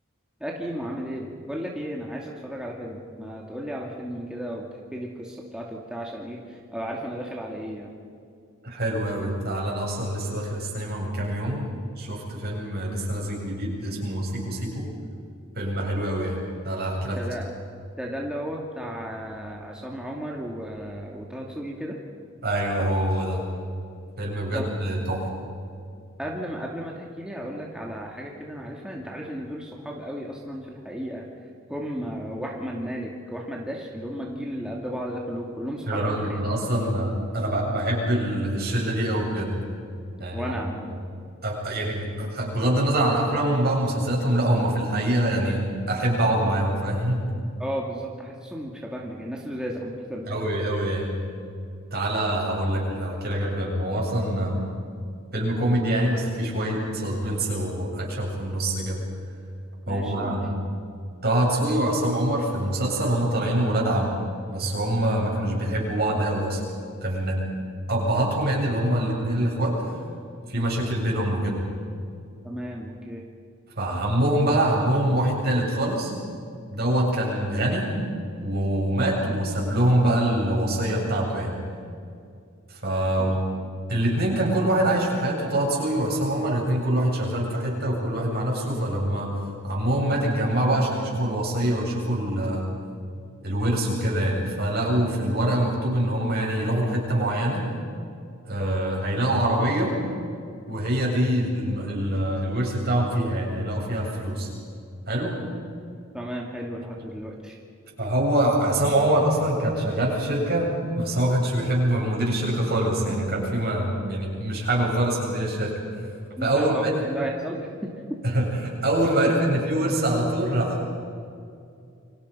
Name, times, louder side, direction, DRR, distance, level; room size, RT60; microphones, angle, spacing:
voice 1, 0.4-7.9 17.1-17.4 18.0-22.0 24.5-24.7 26.2-31.3 31.7-36.5 40.3-40.9 47.6-50.5 59.9-60.4 72.4-73.2 83.2-83.3 106.1-107.6 116.4-118.2, equal, 5° right, -2 dB, 2.5 m, -34 dB
voice 2, 8.6-11.7 12.0-14.9 15.5-17.2 22.4-23.4 24.2-25.2 35.9-39.6 40.2-40.5 41.4-47.2 50.3-51.1 51.9-54.6 55.3-59.0 59.9-60.5 61.2-64.2 64.5-66.6 67.0-67.4 67.9-70.0 70.5-71.6 73.8-76.1 76.7-77.9 78.4-81.6 82.7-83.4 83.9-89.3 89.6-92.7 93.4-97.7 98.5-100.0 100.7-104.5 105.1-105.4 108.0-115.7 116.4-116.9 118.2-120.9, right 1 dB, 50° right, -2 dB, 7.9 m, -24 dB
30.0 x 25.0 x 5.7 m, 2.4 s
head